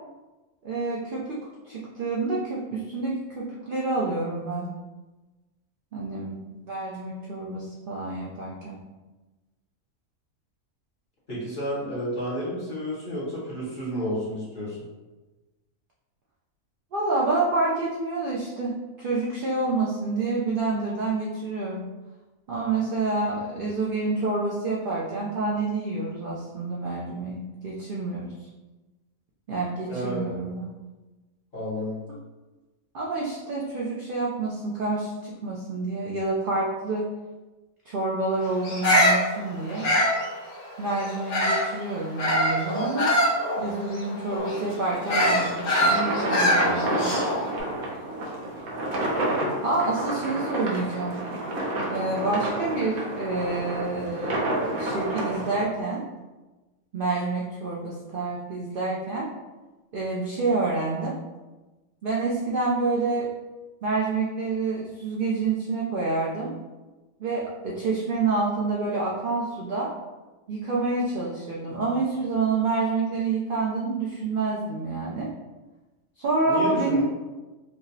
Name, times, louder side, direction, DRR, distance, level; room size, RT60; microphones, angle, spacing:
voice 1, 0.6-1.4 1.6-4.7 5.9-6.4 6.7-8.8 16.9-21.8 22.5-28.3 29.5-30.7 32.9-37.1 37.9-39.9 40.8-43.1 43.6-47.2 49.6-51.2 51.9-56.0 56.9-59.3 59.9-61.1 62.0-63.3 63.8-66.5 67.2-69.9 70.5-75.3 76.2-77.0, right 3 dB, 70° right, -5 dB, 0.5 m, -28 dB
voice 2, 11.3-14.8 29.9-30.4 31.5-32.0 76.5-77.0, equal, 35° left, -9 dB, 1.2 m, -31 dB
Bird vocalization bird call bird song, 38.6-41.7 42.2-47.5, equal, 80° left, 1.4 m, -24 dB
sound 1, 44.4-55.6, right 1 dB, 90° right, 1.2 m, -30 dB
4.5 x 2.0 x 2.6 m, 1.2 s
omnidirectional pair, 1.5 m